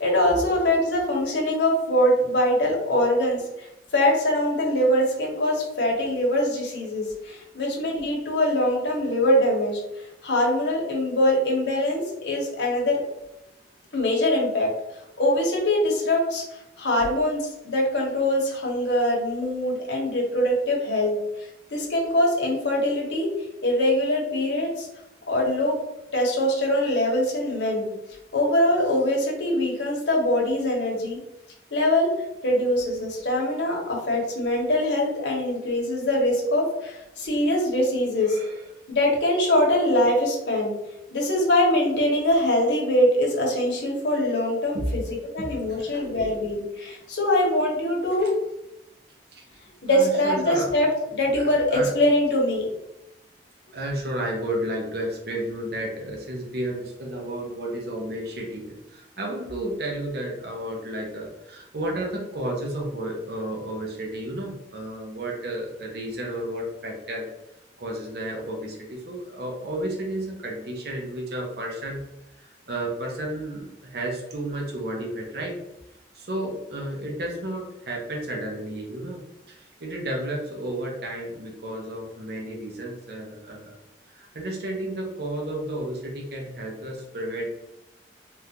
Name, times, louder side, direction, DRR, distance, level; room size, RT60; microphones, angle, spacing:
voice 1, 0.0-3.7 3.9-9.8 10.2-13.0 13.9-23.3 23.6-24.9 25.3-25.8 26.1-27.9 28.3-31.2 31.7-32.1 32.4-38.4 38.9-40.8 41.1-45.0 45.3-48.3 49.8-52.7, left 1 dB, 80° left, -2 dB, 1.0 m, -23 dB
voice 2, 38.2-38.6 44.7-44.9 45.4-46.1 48.2-48.3 49.3-49.4 49.9-50.7 51.3-51.9 53.7-67.3 67.8-72.0 72.7-75.6 76.1-79.2 79.5-83.7 84.1-87.5, right 1 dB, 60° right, -1 dB, 0.7 m, -32 dB
3.6 x 2.4 x 2.8 m, 0.89 s
head